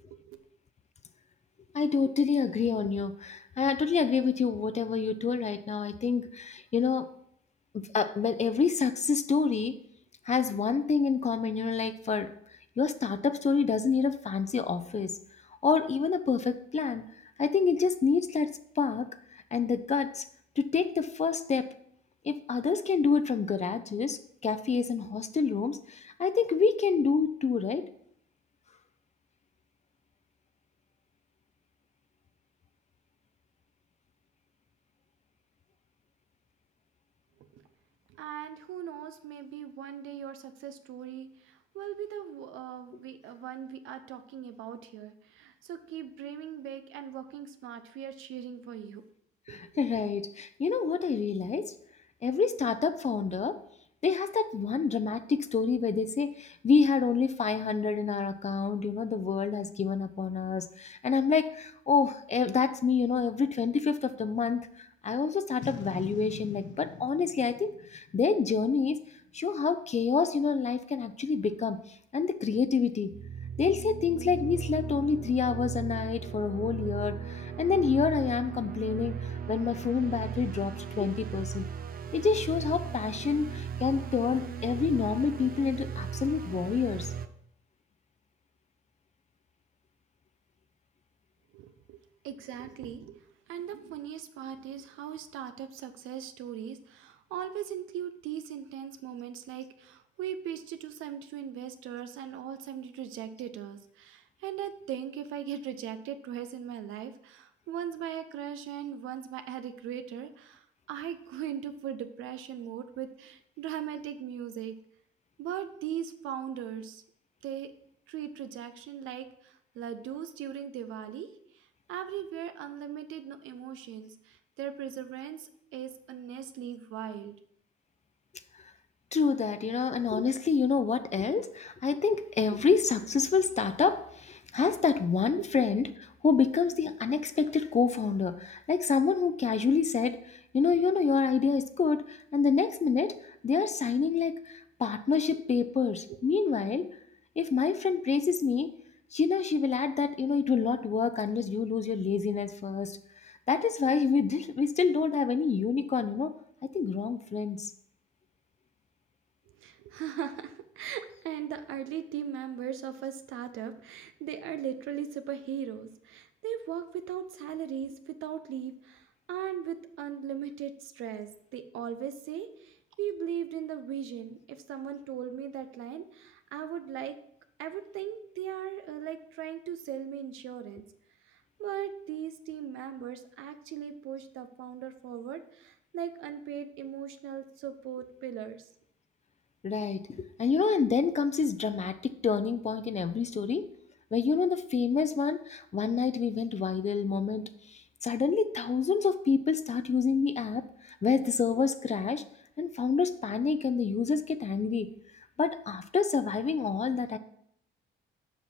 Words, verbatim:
I totally agree on you. I totally agree with you, whatever you told right now. I think, you know, uh, but every success story has one thing in common, you know, like for your startup story doesn't need a fancy office or even a perfect plan. I think it just needs that spark and the guts to take the first step. If others can do it from garages, cafes, and hostel rooms, I think we can do too, right? And who knows, maybe one day your success story will be the uh, we, uh, one we are talking about here. So keep dreaming big and working smart. We are cheering for you. Right. You know what I realized? Every startup founder, they has that one dramatic story where they say we had only five hundred in our account, you know, the world has given up on us. And I'm like, oh, eh, that's me, you know, every twenty-fifth of the month, I also start up valuation. Like, but honestly, I think their journeys show how chaos, you know, life can actually become and the creativity. They'll say things like, we slept only three hours a night for a whole year, and then here I am complaining when my phone battery drops to twenty percent. It just shows how passion can turn every normal people into absolute warriors. Exactly. And the funniest part is how startup success stories always include these intense moments like we pitched it to seventy-two investors and all seventy-two rejected us. And I think if I get rejected twice in my life, once by a crush and once by a recruiter, I go into full depression mode with dramatic music. But these founders, they treat rejection like laddus during Diwali. Everywhere, unlimited, no emotions. Their perseverance is honestly wild. True that, you know, and honestly, you know what else? I think every successful startup has that one friend who becomes the unexpected co-founder. Like someone who casually said, you know, you know, your idea is good, and the next minute they are signing like partnership papers. Meanwhile, if my friend praises me, she know she will add that, you know, it will not work unless you lose your laziness first. That is why we did, we still don't have any unicorn, you know. I think wrong friends. And the early team members of a startup, they are literally superheroes. They work without salaries, without leave, and with unlimited stress. They always say, we believed in the vision. If someone told me that line, I would like I would think they are uh, like trying to sell me insurance. But these team members actually push the founder forward like unpaid emotional support pillars. Right. And you know, and then comes this dramatic turning point in every story where you know the famous one, one night we went viral moment. Suddenly thousands of people start using the app where the servers crash and founders panic and the users get angry. But after surviving all that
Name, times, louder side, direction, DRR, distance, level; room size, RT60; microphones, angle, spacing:
voice 1, 0.1-0.4 37.5-37.6 38.1-49.0 49.5-49.7 91.5-92.0 92.2-93.2 93.5-110.6 110.9-114.8 115.4-117.0 117.4-117.7 118.1-121.3 121.9-127.4 135.4-135.5 143.1-143.2 159.6-169.0 169.3-177.2 177.6-180.8 181.6-188.6, right 10 dB, 90° right, 9 dB, 0.8 m, -39 dB
voice 2, 1.7-7.1 7.7-9.7 10.3-12.3 12.8-15.1 15.6-17.0 17.4-20.2 20.6-21.7 22.2-27.9 49.5-51.7 52.2-53.6 54.0-69.0 69.3-71.8 72.1-73.1 73.6-81.7 82.1-87.1 129.1-146.9 147.4-148.7 149.1-156.3 156.7-157.7 189.6-193.7 194.1-202.2 202.6-204.9 205.4-207.2, left 5 dB, 35° left, 12 dB, 0.7 m, -28 dB
Boom, 65.6-68.9, left 6 dB, 70° left, 1.0 m, -43 dB
sound 1, 73.1-87.3, right 7 dB, 45° right, 0.7 m, -37 dB
7.2 x 5.5 x 6.1 m, 0.69 s
cardioid pair, 90°, 20 cm